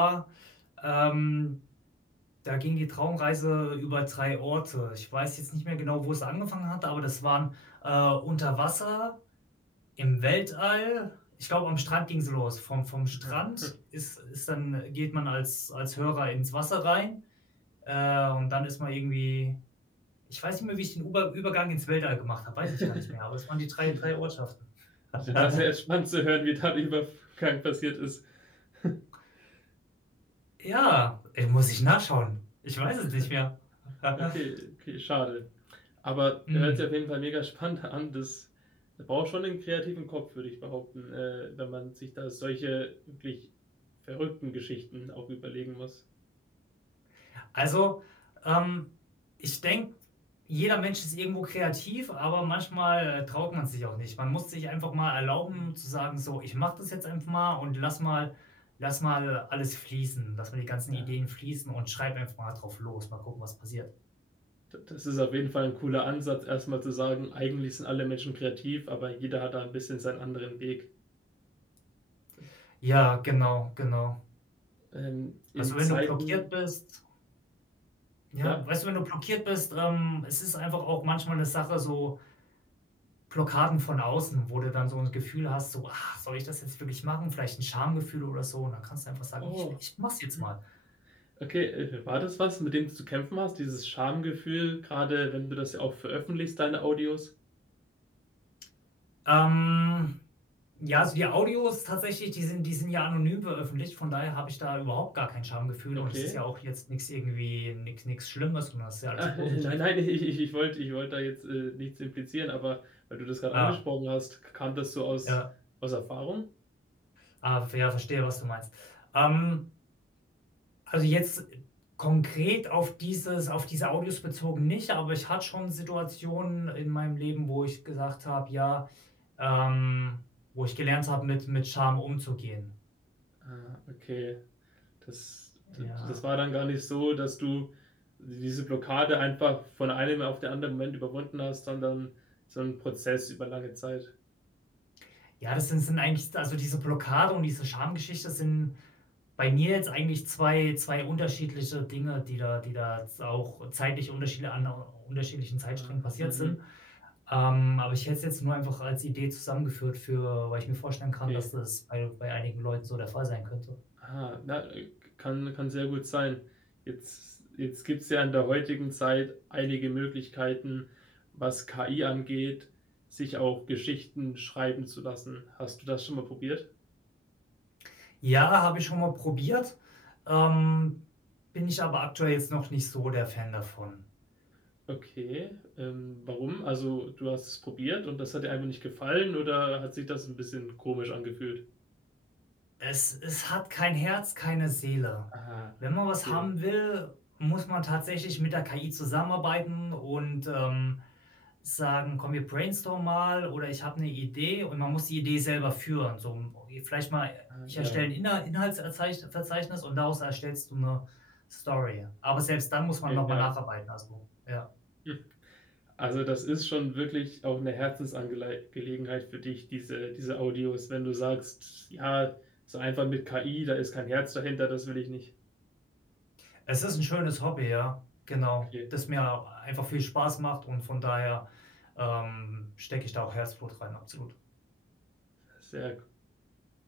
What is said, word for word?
Ähm, da ging die Traumreise über drei Orte. Ich weiß jetzt nicht mehr genau, wo es angefangen hat, aber das waren, äh, unter Wasser, im Weltall. Ich glaube, am Strand ging's los. Vom vom Strand ist ist dann geht man als als Hörer ins Wasser rein, äh, und dann ist man irgendwie ich weiß nicht mehr, wie ich den Über Übergang ins Weltall gemacht habe, weiß ich gar nicht mehr, aber es waren die drei drei Ortschaften. Ja, sehr spannend zu hören, wie da der Übergang passiert ist. Ja, ey, muss ich nachschauen. Ich weiß es nicht mehr. Okay, okay, schade. Aber hört sich Mhm. auf jeden Fall mega spannend an. Das da braucht schon einen kreativen Kopf, würde ich behaupten, äh, wenn man sich da solche wirklich verrückten Geschichten auch überlegen muss. Also, ähm, ich denke, jeder Mensch ist irgendwo kreativ, aber manchmal äh, traut man sich auch nicht. Man muss sich einfach mal erlauben zu sagen, so, ich mache das jetzt einfach mal und lass mal, lass mal alles fließen, lass mal die ganzen Ja. Ideen fließen und schreib einfach mal drauf los, mal gucken, was passiert. D- Das ist auf jeden Fall ein cooler Ansatz, erstmal zu sagen, eigentlich sind alle Menschen kreativ, aber jeder hat da ein bisschen seinen anderen Weg. Ja, genau, genau. Ähm, Also in wenn du blockiert Zeiten, bist, ja, ja, weißt du, wenn du blockiert bist, ähm, es ist einfach auch manchmal eine Sache, so Blockaden von außen, wo du dann so ein Gefühl hast, so, ach, soll ich das jetzt wirklich machen? Vielleicht ein Schamgefühl oder so. Und dann kannst du einfach sagen, ich, oh, ich mach's jetzt mal. okay, äh, war das was, mit dem du zu kämpfen hast, dieses Schamgefühl, gerade wenn du das ja auch veröffentlichst, deine Audios? Ähm, ja, also die Audios tatsächlich, die sind, die sind ja anonym veröffentlicht, von daher habe ich da überhaupt gar kein Schamgefühl und es ist ja Okay. auch jetzt nichts irgendwie, nichts nichts Schlimmes, sondern es ist ja alles Ah, nein, positiv. nein, ich, ich, ich wollte ich wollt da jetzt äh, nichts implizieren, aber weil du das gerade Ah, angesprochen hast, kam das so aus, ja. aus Erfahrung? Ah, ja, verstehe, was du meinst. Ähm, also jetzt konkret auf dieses, auf diese Audios bezogen nicht, aber ich hatte schon Situationen in meinem Leben, wo ich gesagt habe, ja, ähm, wo ich gelernt habe, mit, mit Scham umzugehen. Ah, okay. Das, das, das Ja. war dann gar nicht so, dass du diese Blockade einfach von einem auf den anderen Moment überwunden hast, sondern so ein Prozess über lange Zeit. Ja, das sind, sind eigentlich, also diese Blockade und diese Schamgeschichte sind bei mir jetzt eigentlich zwei, zwei unterschiedliche Dinge, die da, die da jetzt auch zeitlich unterschiedlich an unterschiedlichen Zeitsträngen Ah, passiert sind. mhm. Ähm, aber ich hätte es jetzt nur einfach als Idee zusammengeführt, für, weil ich mir vorstellen kann, dass Okay. das bei, bei einigen Leuten so der Fall sein könnte. Ah, na, äh, kann, kann sehr gut sein. Jetzt, jetzt gibt es ja in der heutigen Zeit einige Möglichkeiten, was K I angeht, sich auch Geschichten schreiben zu lassen. Hast du das schon mal probiert? Ja, habe ich schon mal probiert, ähm, bin ich aber aktuell jetzt noch nicht so der Fan davon. Okay, ähm, warum? Also du hast es probiert und das hat dir einfach nicht gefallen oder hat sich das ein bisschen komisch angefühlt? Es, es hat kein Herz, keine Seele. Ah, Wenn man was okay. haben will, muss man tatsächlich mit der K I zusammenarbeiten und ähm, sagen, komm, wir brainstormen mal oder ich habe eine Idee und man muss die Idee selber führen. So, okay, vielleicht mal, Ah, ich erstelle ein ja, Inhal Inhaltsverzeichnis und daraus erstellst du eine Story. Aber selbst dann muss man okay, nochmal ja. nacharbeiten. Also, ja. Hm. Also das ist schon wirklich auch eine Herzensangelegenheit für dich, diese, diese Audios, wenn du sagst, ja, so einfach mit K I, da ist kein Herz dahinter, das will ich nicht. Es ist ein schönes Hobby, ja, genau, Okay. das mir einfach viel Spaß macht und von daher ähm, stecke ich da auch Herzblut rein, absolut. Sehr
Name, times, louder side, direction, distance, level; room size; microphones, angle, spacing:
voice 1, 0.0-1.5 2.4-9.1 10.0-11.1 11.4-17.2 17.9-19.5 20.3-22.8 23.1-24.5 25.3-25.6 30.6-32.4 32.6-33.5 34.0-34.4 36.5-36.8 47.3-47.9 48.4-48.8 49.4-49.9 50.5-58.3 58.8-63.8 72.4-74.1 75.6-76.8 78.3-82.1 83.3-89.6 90.0-90.5 99.3-100.1 100.8-109.8 113.5-113.7 115.2-115.4 117.4-119.6 120.9-121.6 122.0-128.8 129.4-130.2 130.5-132.7 135.7-136.2 145.4-148.9 149.4-157.0 157.3-163.6 177.8-180.9 181.5-184.0 192.8-195.2 195.8-197.1 197.4-200.9 201.6-207.4 207.7-211.0 211.5-214.2 214.5-214.6 226.7-227.9 228.3-234.3, left 1 dB, 55° left, 0.9 m, -30 dB
voice 2, 13.1-13.7 22.6-24.1 25.2-29.0 29.4-29.5 32.8-33.1 34.2-35.4 35.7-38.4 39.1-43.4 44.1-46.0 55.5-55.7 60.9-61.3 64.7-70.8 72.4-72.5 74.9-76.5 78.4-78.6 89.4-89.8 90.4-90.5 91.4-97.3 105.9-106.4 109.1-115.3 115.8-116.5 133.4-134.4 135.1-135.5 135.8-137.7 138.2-142.1 142.6-144.1 155.7-156.6 161.3-161.5 164.0-164.9 165.2-166.4 166.9-171.1 171.4-172.6 173.1-176.6 184.9-191.6 195.3-195.7 196.3-196.5 207.5-208.1 213.1-213.5 215.1-215.6 216.0-222.4 222.7-225.3 228.7-228.9 235.6-236.0, right 1 dB, 5° right, 0.4 m, -33 dB
2.6 x 2.3 x 3.1 m
head